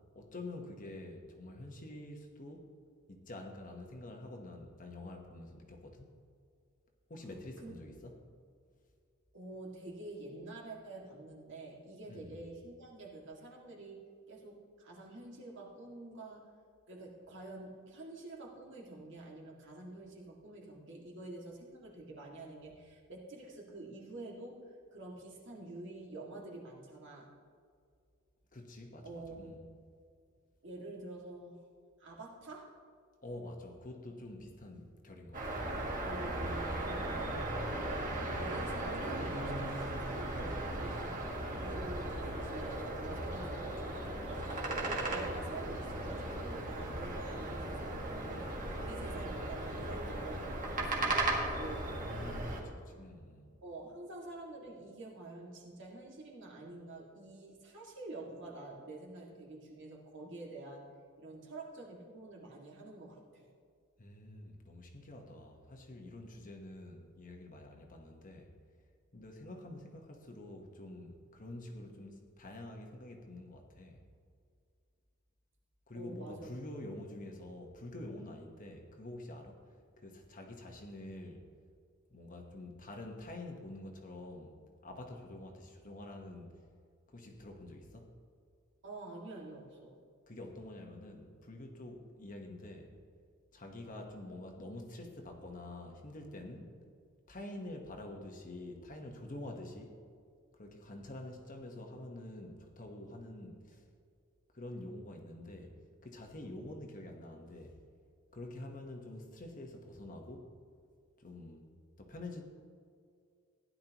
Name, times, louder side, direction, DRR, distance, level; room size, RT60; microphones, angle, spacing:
voice 1, 0.1-2.7 3.1-6.2 7.1-8.2 12.1-12.3 28.5-29.6 33.2-35.7 52.1-53.5 64.0-68.5 69.1-74.0 75.9-81.5 82.1-84.6 84.8-86.5 87.1-88.1 90.3-92.9 93.5-96.7 97.3-100.0 100.6-103.8 104.5-105.8 106.0-107.8 108.3-110.5 111.2-111.6 112.0-112.4, left 1 dB, 40° left, 2 dB, 1.2 m, -47 dB
voice 2, 7.2-7.7 9.3-16.5 16.9-24.6 24.9-27.3 29.0-29.6 30.6-31.6 32.0-32.8 36.0-41.2 41.6-52.1 53.6-63.5 75.9-76.6 88.8-89.9 106.4-106.6, right 2 dB, 60° right, -2 dB, 2.2 m, -48 dB
sound 1, 35.3-52.6, right 1 dB, 40° right, 1.9 m, -37 dB
16.0 x 10.5 x 3.0 m, 2.2 s
head